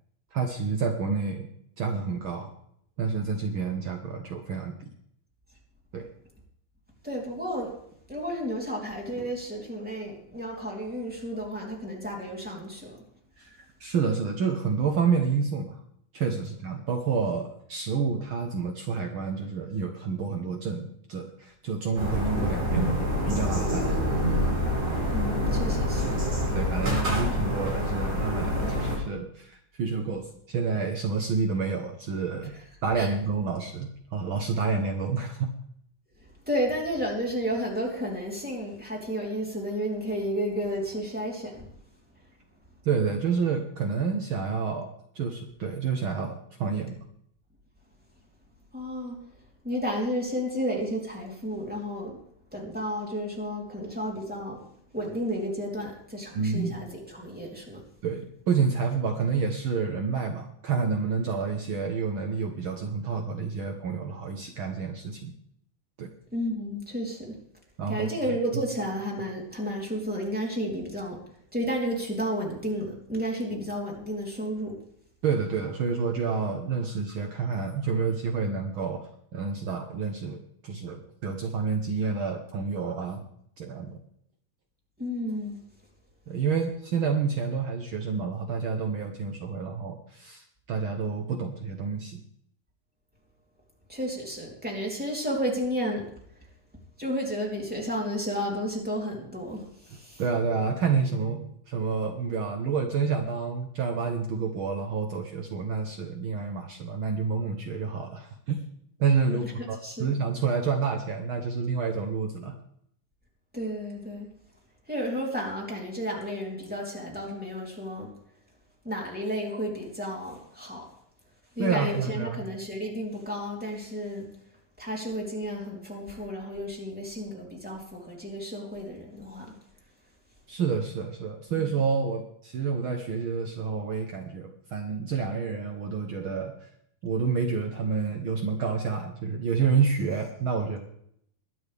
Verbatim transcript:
它其实在国内价格很高，但是在这边价格就非常低。对，对，不过如果是牛小排这类食品类，你要考虑运输的话，它可能价格又上去了。是的，是的，就是很多方面的因素嘛，确实是这样。包括食物它怎么出海关，就是有很多很多政这就中国和英国两边比较麻烦。嗯，确实是。对，反正还是挺多的，但是慢慢来，其实是 future goals。现在什么实力都没有，只打两年工，老师啊，老师打两年工。对，但这种就是有很多可能性，还挺有意思的，因为你可以一个一个的去筛选。对对，就是可能想要，就是对，就是想要创业嘛。哦，你打算是先积累一些财富，然后等到就是说可能稍微比较稳定的一个阶段，再尝试一下自己创业，是吗？对，不仅财富吧，可能也是人脉吧，看看能不能找到一些又有能力又比较志同道合的一些朋友，然后一起干这件事情。对，嗯，确实，感觉这个如果做起来还蛮还蛮舒服的，应该是一笔比较，就一旦这个渠道稳定了，应该是一笔比较稳定的收入。对的，对的，所以说就要认识一些，看看有没有机会能够认识到认识就是有这方面经验的朋友啊，这样的。嗯，因为现在目前都还是学生嘛，然后大家都没有进入社会，然后大家都不懂这些东西。确实是，感觉其实社会经验就会觉得比学校能学到的东西都很多。对啊，对啊，看你什么什么目标。如果真想当正儿八经读个博，然后走学术，那是另外一码事了，那你就猛猛学就好了。但是如果只是想出来赚大钱，那就是另外一种路子了。对对对，其实有时候反而感觉这两类人比较起来，倒是没有说哪一类会比较好。因为感觉有些人可能学历并不高，但是他社会经验很丰富，然后又是一个性格比较符合这个社会的人的话，是的，是的，是的。所以说我其实我在学习的时候，我也感觉，反正这两类人我都觉得，我都没觉得他们有什么高下。就是有些人学，那我觉得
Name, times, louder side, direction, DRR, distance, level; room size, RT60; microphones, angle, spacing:
voice 1, 0.3-1.5 1.8-2.5 3.0-4.9 5.9-6.1 13.4-15.8 16.1-24.0 26.5-32.5 32.8-35.5 42.8-47.0 56.3-56.8 58.0-65.3 66.0-66.1 67.8-68.1 75.2-79.0 79.3-83.2 83.6-84.0 86.3-92.2 100.2-108.6 109.0-112.5 121.6-122.4 130.5-136.7 137.0-140.8, right 5 dB, 70° right, 4 dB, 1.2 m, -29 dB
voice 2, 7.0-7.8 8.1-13.0 25.1-26.3 32.5-32.6 32.9-33.1 36.4-41.7 48.7-49.2 49.6-52.2 52.5-54.7 54.9-57.8 66.3-67.4 67.9-71.2 71.5-74.8 85.0-85.6 93.9-96.1 97.0-100.2 109.3-110.2 113.5-114.3 114.9-118.1 118.8-120.9 121.5-124.3 124.8-129.6 131.5-131.6, equal, 5° right, -2 dB, 3.0 m, -32 dB
sound 1, 21.9-29.0, equal, 45° right, 6.5 m, -26 dB
21.5 x 11.0 x 3.5 m, 0.69 s
omnidirectional pair, 3.8 m